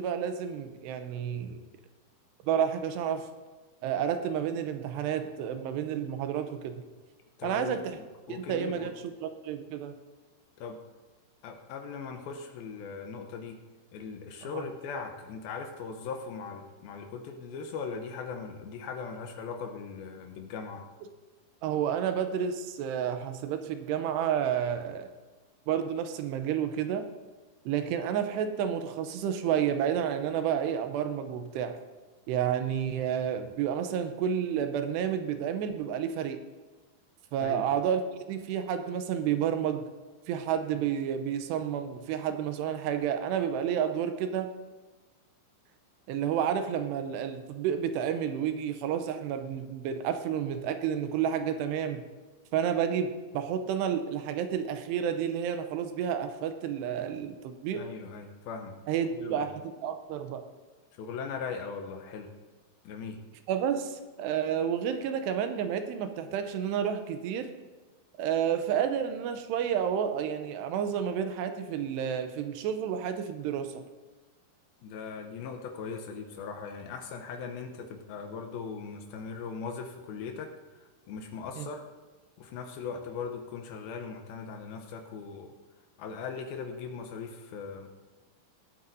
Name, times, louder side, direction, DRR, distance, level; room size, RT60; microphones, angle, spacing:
voice 1, 0.0-1.6 2.5-3.3 3.8-6.8 7.4-8.0 8.3-9.9 14.5-14.6 21.6-25.1 25.7-27.1 27.7-31.8 32.3-36.4 37.3-38.0 38.3-39.9 40.3-44.5 46.1-52.1 52.5-57.9 58.9-59.5 59.8-60.5 63.5-67.5 68.2-73.8 81.6-81.7, right 8 dB, 85° right, 8 dB, 2.9 m, -30 dB
voice 2, 7.4-9.1 10.6-10.8 11.4-13.6 13.9-20.8 37.4-37.7 57.7-58.7 59.1-59.5 60.9-62.3 62.8-63.2 74.8-80.5 80.8-81.9 82.4-85.5 86.0-87.9, left 5 dB, 75° left, 4 dB, 2.4 m, -39 dB
18.5 x 8.4 x 2.7 m, 1.3 s
omnidirectional pair, 4.8 m